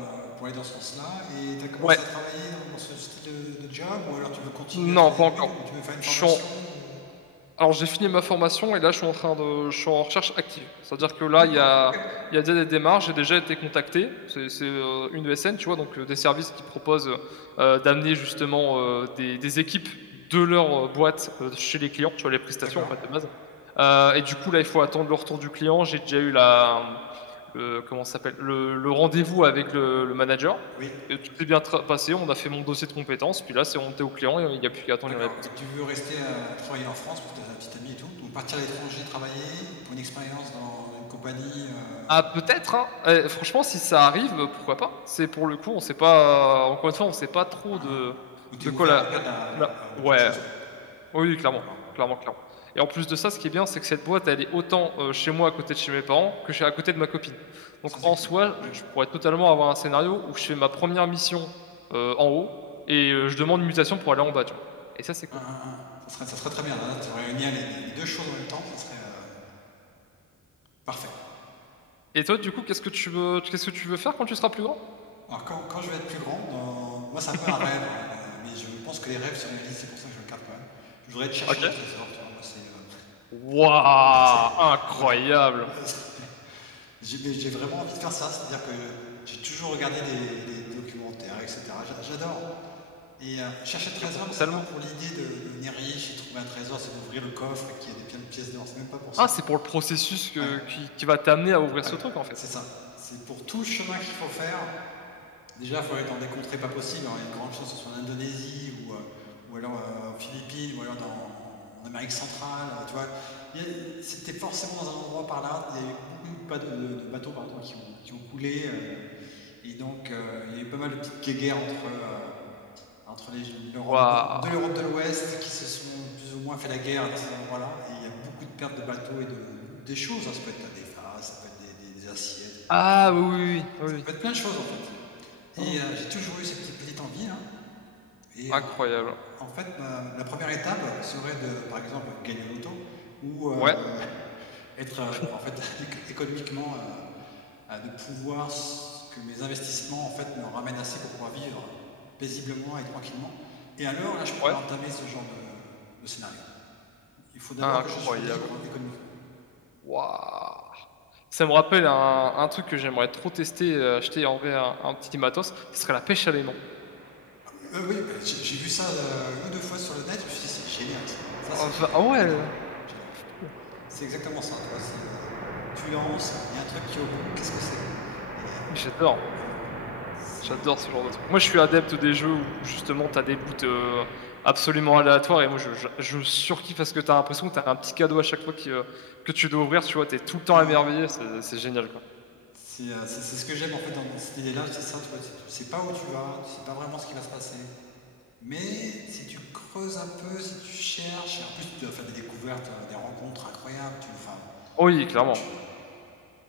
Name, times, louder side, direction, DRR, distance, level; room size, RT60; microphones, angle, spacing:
voice 1, 0.0-7.0 11.4-11.7 11.9-12.0 22.6-22.9 30.7-30.9 35.1-42.4 47.7-48.1 48.5-50.4 51.6-51.8 57.9-58.3 58.6-58.7 65.3-69.4 70.9-71.1 75.3-83.1 83.5-83.6 84.1-85.2 85.6-88.9 89.3-92.4 92.7-92.8 93.2-99.3 100.4-100.5 101.8-102.0 102.3-102.7 103.0-104.7 105.6-122.4 122.8-132.5 134.0-134.9 135.2-137.4 138.3-151.7 152.2-156.4 157.3-159.0 167.5-172.4 172.9-173.2 173.9-179.1 179.4-179.5 180.2-181.3 190.5-190.8 192.5-197.7 198.4-204.8 205.3-205.6, left 4 dB, 80° left, 2 dB, 1.9 m, -34 dB
voice 2, 4.7-5.5 6.0-6.4 7.6-10.7 10.9-11.9 12.3-16.5 16.9-20.0 20.3-22.8 23.1-23.2 23.8-27.0 27.5-30.6 31.1-35.3 42.1-48.1 48.8-49.0 49.6-49.7 50.0-50.4 51.1-51.6 52.0-52.3 52.8-57.7 58.0-61.5 61.9-62.5 62.9-64.4 65.0-65.2 72.1-74.8 81.6-81.7 83.3-85.7 94.4-94.6 99.2-101.9 123.9-124.4 132.7-134.0 135.6-135.8 138.5-139.1 143.6-143.7 154.4-154.6 157.6-158.5 159.9-160.8 161.3-163.1 163.3-166.5 171.5-172.5 173.4-173.5 178.7-179.2 180.4-184.1 184.4-191.9 204.8-205.4, left 12 dB, 60° left, 15 dB, 0.4 m, -23 dB
sound 1, 165.7-184.1, right 1 dB, 30° right, 3.3 m, -38 dB
25.0 x 8.9 x 5.6 m, 2.7 s
wide cardioid pair, 130°, 33 cm